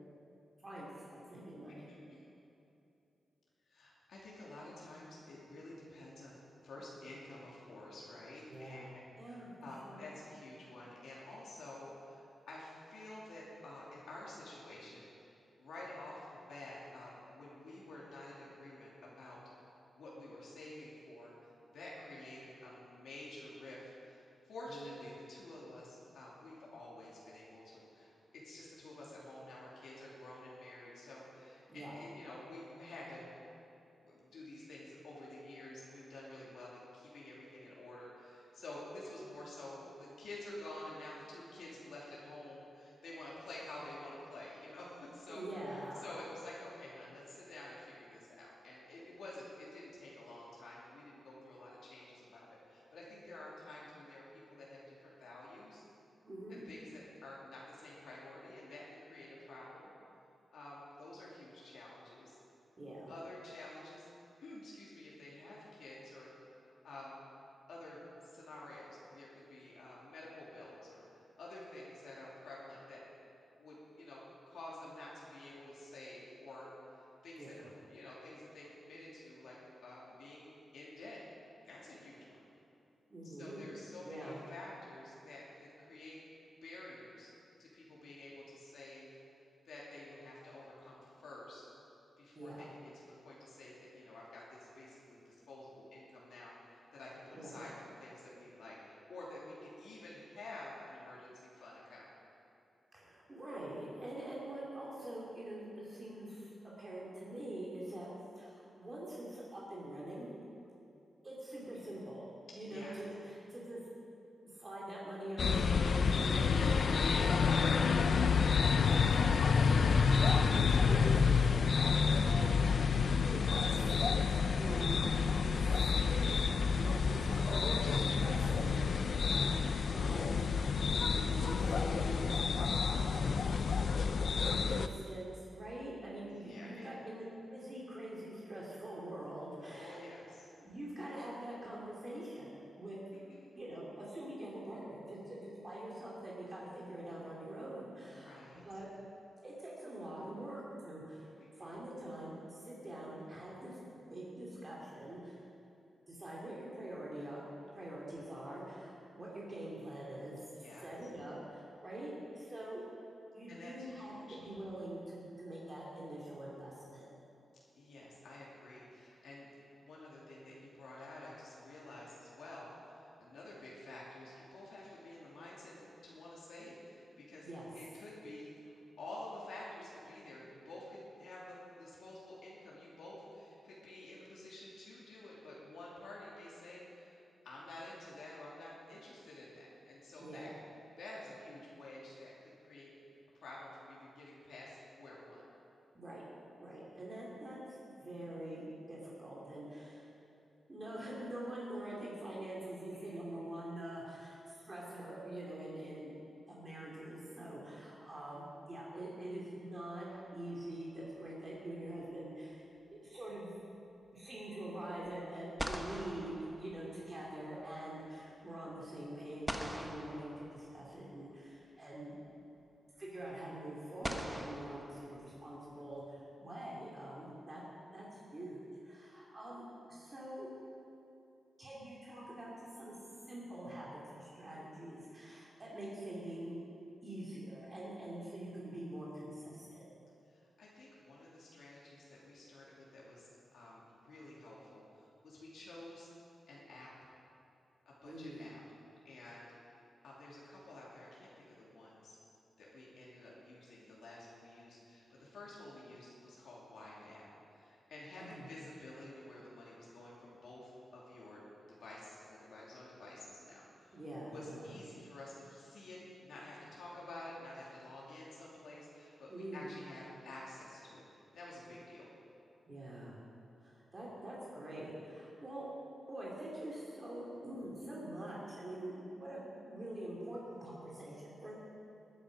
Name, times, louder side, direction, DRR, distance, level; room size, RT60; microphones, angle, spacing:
voice 1, 0.6-1.9 8.5-9.5 9.8-10.0 24.7-25.0 31.7-32.0 45.3-46.1 56.2-56.6 62.8-63.1 77.4-77.7 83.1-83.7 84.0-84.4 92.3-92.7 97.3-97.7 102.9-110.3 111.2-112.3 112.5-113.8 114.4-119.9 120.2-122.5 123.2-126.4 126.7-129.5 129.8-130.5 131.0-133.1 134.4-140.0 140.6-143.0 143.5-148.9 149.4-151.3 151.5-155.4 156.1-157.4 157.7-160.4 160.8-162.8 163.3-167.1 177.4-177.7 190.2-190.5 195.9-196.2 196.6-200.1 200.7-206.1 206.5-210.1 210.3-212.6 212.9-213.5 214.1-222.1 223.0-227.6 227.9-230.5 231.6-232.5 232.8-232.9 233.3-236.5 237.0-239.9 248.0-248.5 258.2-258.5 263.9-264.7 269.3-269.7 272.7-273.2 273.6-275.7 276.1-281.5, right 1 dB, 25° right, -5 dB, 2.6 m, -45 dB
voice 2, 1.9-2.3 3.7-6.3 6.6-15.1 15.6-19.4 19.9-33.3 34.0-45.4 45.7-55.8 56.5-59.9 60.5-62.3 63.1-64.1 64.4-66.3 66.8-67.2 67.7-73.0 73.6-81.2 81.6-82.4 83.2-86.2 86.6-87.3 87.6-89.2 89.6-91.6 92.2-92.7 92.9-102.1 112.7-113.0 136.3-136.9 139.6-140.5 143.3-143.6 148.1-148.6 151.4-151.7 160.5-160.9 163.5-164.4 167.8-169.5 169.8-190.5 191.0-192.9 193.4-195.4 202.9-203.1 240.3-243.3 243.5-246.1 246.5-246.9 247.9-248.6 249.0-249.5 250.0-252.2 252.6-261.4 261.7-264.0 264.3-271.0 271.3-272.1, left 1 dB, 85° left, -5 dB, 2.7 m, -51 dB
sound 1, 115.4-134.9, left 5 dB, 55° left, 0.5 m, -29 dB
sound 2, 210.1-211.0 215.0-215.1 215.6-217.3 219.5-221.1 222.4-222.5 224.0-225.7, equal, 5° right, 1.0 m, -43 dB
20.5 x 9.9 x 5.1 m, 2.7 s
wide cardioid pair, 150°, 0 cm